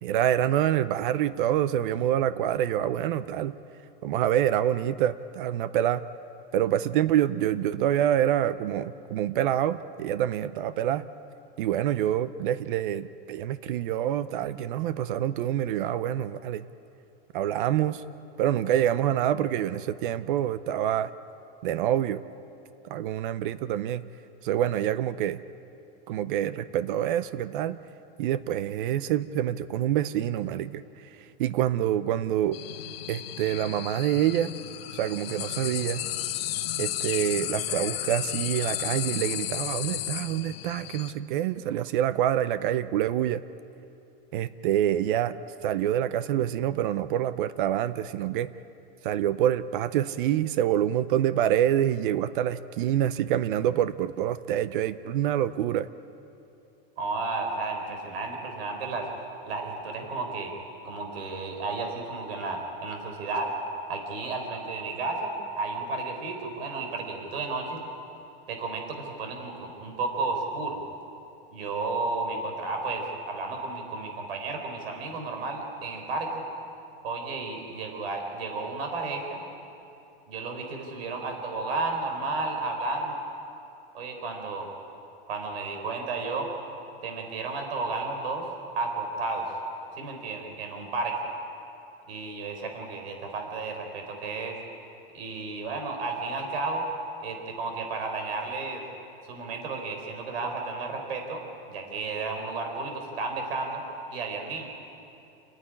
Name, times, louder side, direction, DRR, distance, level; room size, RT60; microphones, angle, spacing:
voice 1, 0.0-3.5 4.0-6.0 6.5-11.1 11.6-16.6 17.3-18.0 18.4-21.1 21.6-22.2 22.9-24.0 24.4-25.4 26.1-27.8 28.2-30.8 31.4-32.6 33.1-34.5 34.9-36.0 36.8-43.4 44.3-45.4 45.6-48.5 49.0-55.9, right 11 dB, 60° right, 15 dB, 0.6 m, -26 dB
sound 1, 32.5-41.1, left 12 dB, 90° left, 1.2 m, -33 dB
voice 2, 57.0-60.5 60.8-63.5 63.9-67.8 68.5-70.8 71.5-76.4 77.0-79.4 80.3-83.2 83.9-84.7 85.3-86.5 87.0-88.4 88.7-89.5 90.0-91.2 92.1-94.6 95.1-96.9 97.2-98.8 99.3-103.8 104.1-104.7, right 3 dB, 85° right, 3 dB, 4.1 m, -32 dB
29.0 x 9.9 x 10.0 m, 2.8 s
supercardioid pair, 160°, 29 cm